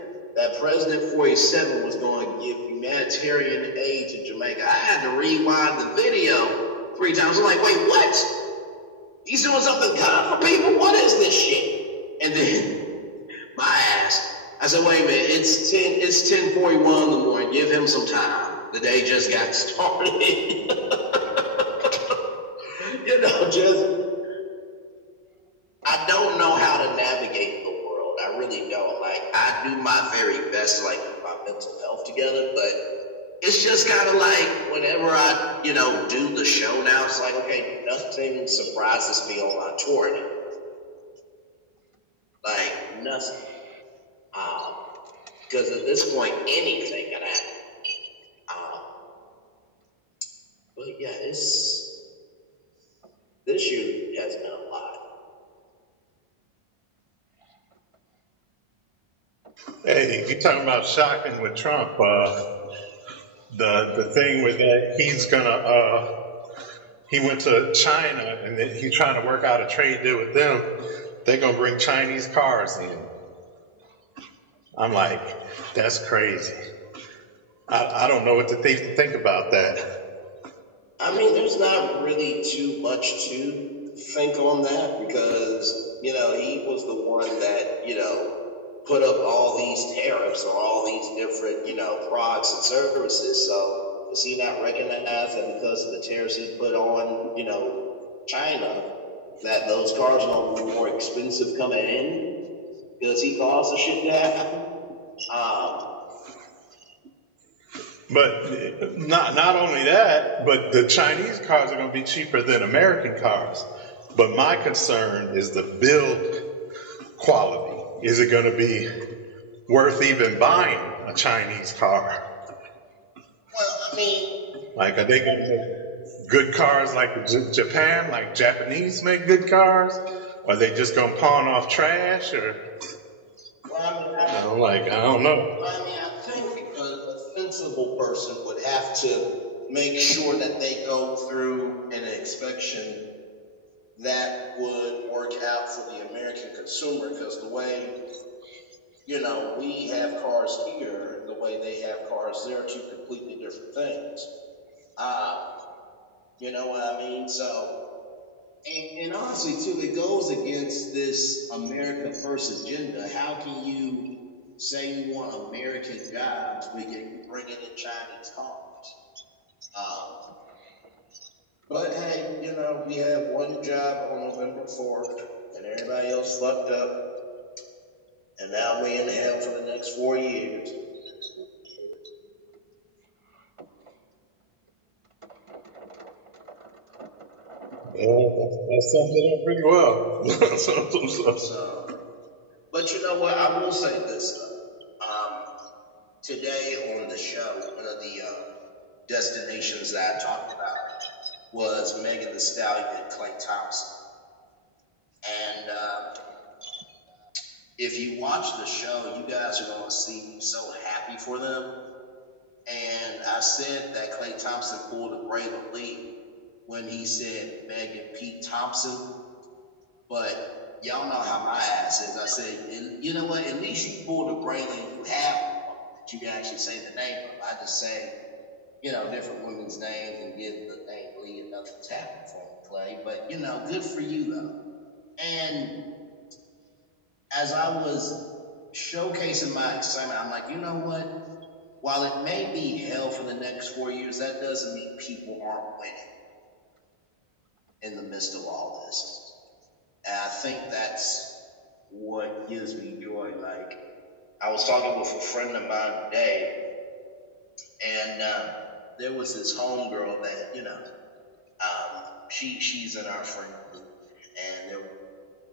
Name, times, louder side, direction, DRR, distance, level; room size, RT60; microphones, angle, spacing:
voice 1, 0.3-6.5 7.0-8.3 9.3-11.7 12.2-12.7 13.3-14.2 14.6-20.4 20.7-22.2 22.6-23.8 24.3-24.4 25.8-32.7 33.4-40.2 42.4-43.3 44.3-44.7 45.5-47.4 48.5-48.8 50.8-51.8 53.5-55.0 81.0-83.6 84.0-85.7 86.0-88.3 88.8-93.7 94.1-97.8 98.3-98.8 99.4-102.2 103.0-104.6 105.3-105.8 123.5-124.3 133.7-134.5 135.6-139.2 139.7-143.0 144.0-147.9 149.1-152.8 153.1-154.3 155.0-155.4 156.4-157.7 158.6-164.1 164.6-167.0 167.3-168.1 168.4-168.6 168.8-168.9 169.7-170.1 171.7-175.3 175.5-176.9 178.4-180.7 191.4-191.8 192.7-194.5 195.0-195.4 196.2-198.4 199.1-200.9 201.5-203.8 205.2-206.1 207.3-207.4 207.8-211.6 212.7-216.0 216.7-219.0 220.1-220.4 220.8-225.4 225.7-225.8 226.1-228.1 228.8-232.1 232.3-234.5 235.2-235.7 237.3-238.1 238.7-241.1 241.8-246.0 247.8-249.2 250.0-251.2 251.9-253.6 254.4-256.5 257.8-258.5 259.0-260.8 261.6-262.0 262.3-263.8 264.3-264.9, left 1 dB, 75° left, -2 dB, 2.6 m, -25 dB
voice 2, 43.4-43.8 44.6-44.7 45.3-45.5 47.2-47.4 47.8-48.1 105.2-105.4 132.1-132.2 133.4-133.5 148.4-148.6 158.7-158.8 159.1-159.4 162.1-162.7 181.0-181.9 185.5-188.2 192.8-192.9 195.0-195.2 196.4-196.5 201.0-201.4 206.6-206.8 221.2-221.3 222.2-222.4, right 3 dB, 35° right, 8 dB, 0.6 m, -39 dB
voice 3, 59.6-62.4 62.7-63.2 63.5-66.1 66.6-66.8 67.1-73.1 74.2-74.3 74.7-77.2 77.7-80.0 87.3-87.4 106.3-106.4 107.7-116.4 116.7-119.0 119.7-122.2 124.8-125.7 126.2-133.0 133.6-133.7 134.2-135.5 187.8-191.4 191.9-192.0, right 5 dB, 70° right, 9 dB, 1.1 m, -21 dB
18.0 x 13.5 x 4.7 m, 2.2 s
omnidirectional pair, 1.1 m